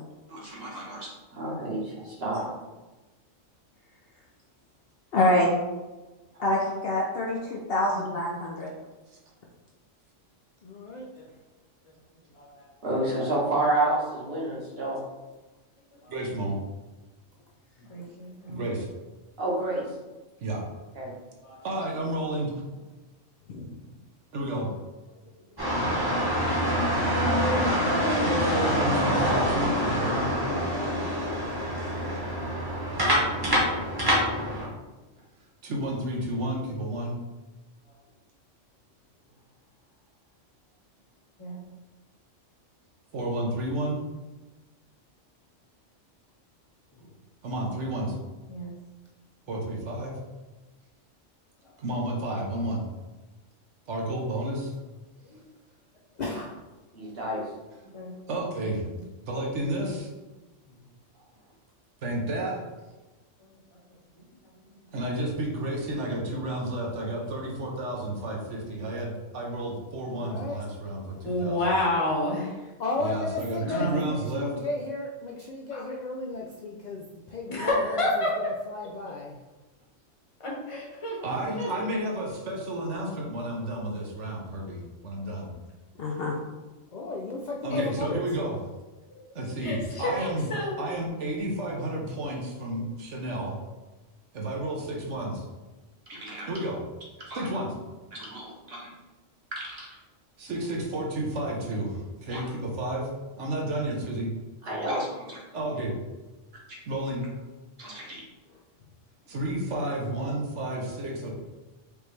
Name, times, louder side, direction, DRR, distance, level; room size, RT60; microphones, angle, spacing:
voice 1, 0.3-2.4 6.3-6.4 12.8-15.0 19.4-20.0 20.9-21.1 56.3-56.4 56.9-57.5 96.1-96.5 97.2-97.5 98.1-98.9 99.5-100.0 102.3-102.4 104.6-105.4 106.7-106.8 107.8-108.2, right 1 dB, 50° right, -4 dB, 1.5 m, -30 dB
voice 2, 5.1-5.5 6.4-8.7 23.5-23.7 86.0-86.3, left 1 dB, 55° left, -2 dB, 0.8 m, -25 dB
voice 3, 10.6-11.1 56.2-56.6 70.1-70.6 71.1-71.3 72.8-79.4 86.9-88.6, left 3 dB, 85° left, -1 dB, 0.3 m, -34 dB
voice 4, 12.3-12.7 16.0-16.1 17.9-18.7 21.4-21.6 30.5-31.0 41.4-41.6 48.5-48.7 55.3-55.4 57.9-58.1 71.2-72.5 73.6-74.0 75.7-75.8 77.5-78.3 80.4-81.2 81.6-81.9 87.7-87.8 89.6-90.8, left 1 dB, 25° left, -4 dB, 1.1 m, -30 dB
voice 5, 16.1-16.6 18.5-18.9 20.4-20.7 21.6-22.5 24.3-24.7 28.2-30.4 35.6-37.2 43.1-44.0 47.4-48.2 49.5-50.2 51.8-52.9 53.9-54.7 58.3-58.8 59.3-60.1 62.0-62.6 64.9-71.8 73.0-74.5 81.2-85.5 87.6-88.6 89.3-90.5 90.8-93.6 94.3-95.4 96.5-96.8 97.3-97.7 100.4-103.1 103.4-104.3 105.5-105.9 106.9-107.3 109.3-111.3, right 1 dB, 70° right, -1 dB, 1.2 m, -31 dB
sound 1, 25.6-34.7, equal, 20° right, 1.1 m, -25 dB
5.0 x 3.2 x 3.2 m, 1.2 s
omnidirectional pair, 1.3 m